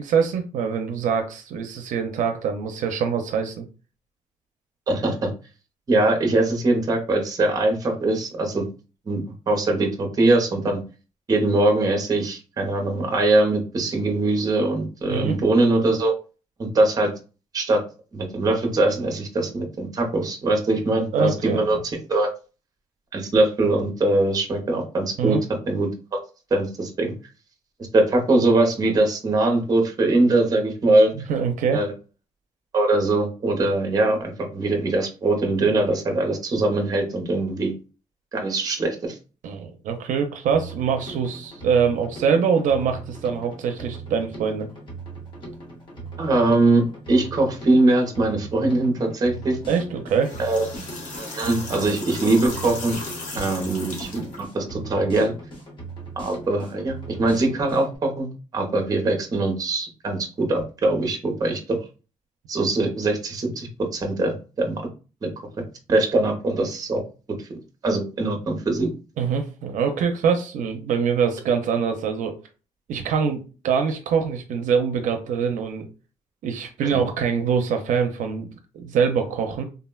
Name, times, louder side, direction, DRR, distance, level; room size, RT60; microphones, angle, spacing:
voice 1, 0.0-3.7 15.1-15.4 21.1-21.8 25.2-25.4 31.3-31.8 39.4-44.7 49.7-50.4 69.2-72.3 72.9-75.9 76.4-79.6, right 6 dB, 75° right, 5 dB, 0.5 m, -24 dB
voice 2, 4.9-5.3 5.9-8.7 9.1-10.8 11.3-16.1 16.6-17.1 17.5-17.8 18.1-21.8 22.1-22.3 23.1-25.4 25.7-26.2 26.5-27.1 27.9-31.1 31.7-31.9 32.7-37.7 38.3-39.2 46.2-49.6 50.4-50.7 51.2-53.0 53.3-55.3 56.2-61.8 62.5-64.8 65.2-65.3 65.9-67.0 67.8-68.9, right 2 dB, 30° right, 3 dB, 0.7 m, -22 dB
Drum kit, 40.5-58.0, right 3 dB, 35° left, 1.1 m, -39 dB
sound 1, 50.1-54.4, left 2 dB, 70° left, 1.0 m, -36 dB
3.6 x 2.1 x 2.2 m, 0.34 s
wide cardioid pair, 170°, 13 cm